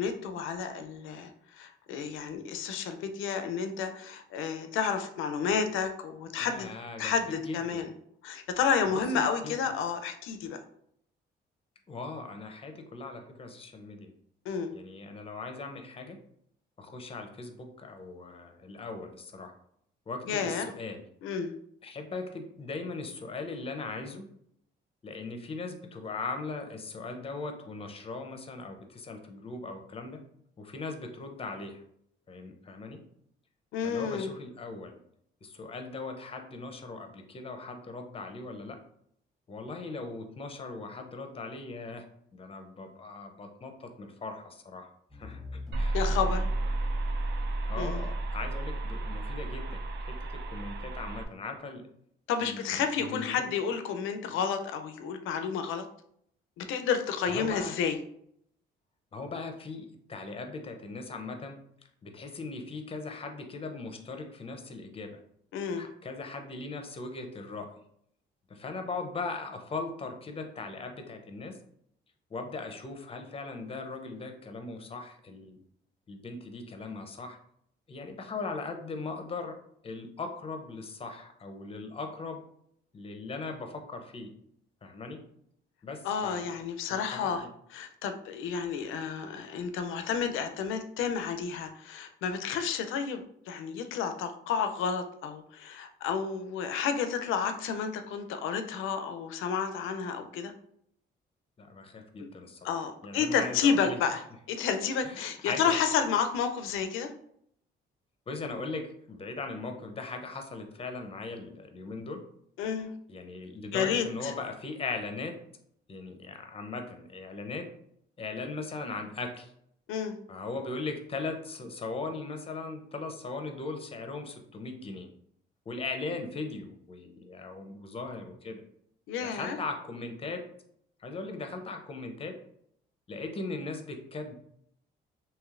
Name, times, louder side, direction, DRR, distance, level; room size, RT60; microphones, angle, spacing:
voice 1, 0.0-6.7 7.0-7.9 8.2-10.6 14.5-14.7 20.3-20.7 21.2-21.5 33.7-34.3 45.9-46.4 47.8-48.0 52.3-55.9 56.6-58.0 65.5-65.8 86.0-87.5 87.7-100.5 102.6-104.2 104.5-107.1 112.6-112.9 113.7-114.0 119.9-120.2 129.1-129.6, left 6 dB, 85° left, 7 dB, 0.4 m, -31 dB
voice 2, 6.4-7.8 8.9-9.6 11.9-14.1 14.7-16.2 16.8-19.5 20.1-21.0 21.8-24.3 25.0-30.2 30.6-31.8 32.3-33.0 33.8-35.0 35.4-38.8 39.5-42.0 42.3-46.0 46.4-46.5 47.7-51.9 52.4-53.5 57.3-57.8 59.1-61.6 62.0-65.2 65.8-67.7 68.5-71.6 72.3-75.6 76.1-77.4 77.9-79.5 79.8-82.4 82.9-84.4 84.8-85.2 85.8-86.6 86.9-87.5 101.6-104.0 105.0-105.8 108.3-112.2 113.1-115.3 115.9-117.6 118.2-119.5 120.3-125.1 125.7-128.6 129.2-130.4 131.0-132.4 133.1-134.3, left 3 dB, 30° left, 5 dB, 0.5 m, -39 dB
sound 1, 45.1-49.9, left 2 dB, ahead, 0.9 m, -48 dB
sound 2, 45.7-51.3, right 2 dB, 60° right, 0.4 m, -32 dB
3.0 x 2.8 x 2.4 m, 0.69 s
cardioid pair, 90°, 20 cm